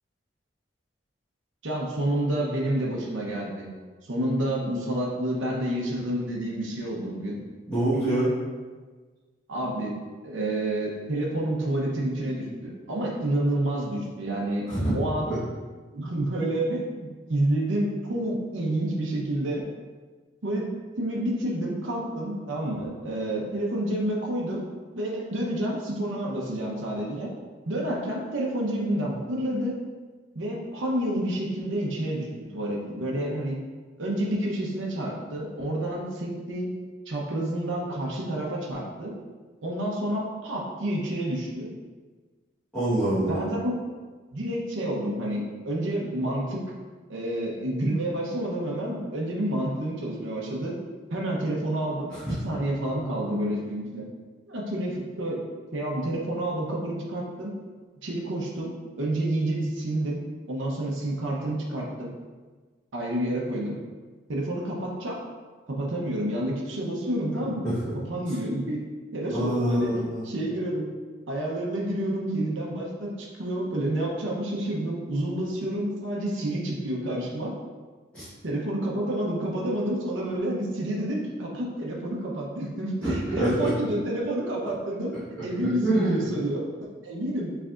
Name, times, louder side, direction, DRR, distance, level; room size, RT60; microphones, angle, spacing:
voice 1, 1.6-3.7 4.1-7.4 9.5-9.9 10.2-14.7 14.9-15.3 15.9-19.6 20.4-20.7 21.0-24.6 24.9-27.3 27.7-29.8 30.3-32.3 32.5-33.6 34.0-36.7 37.1-39.1 39.6-41.7 43.3-43.7 44.3-46.7 47.1-50.7 51.1-54.0 54.5-55.4 55.7-57.5 58.0-60.2 60.5-62.1 62.9-63.8 64.3-65.2 65.7-67.7 68.1-68.8 69.1-70.9 71.3-77.5 78.4-85.1 85.4-86.6 87.0-87.5, right 1 dB, 80° right, -3 dB, 0.8 m, -29 dB
voice 2, 7.7-8.3 14.7-14.9 15.3-15.4 42.7-43.4 52.1-52.3 67.6-67.9 68.3-68.4 69.3-70.2 78.1-78.2 83.0-83.7 85.8-86.3, right 1 dB, 5° left, -14 dB, 1.3 m, -26 dB
6.2 x 3.4 x 2.5 m, 1.4 s
head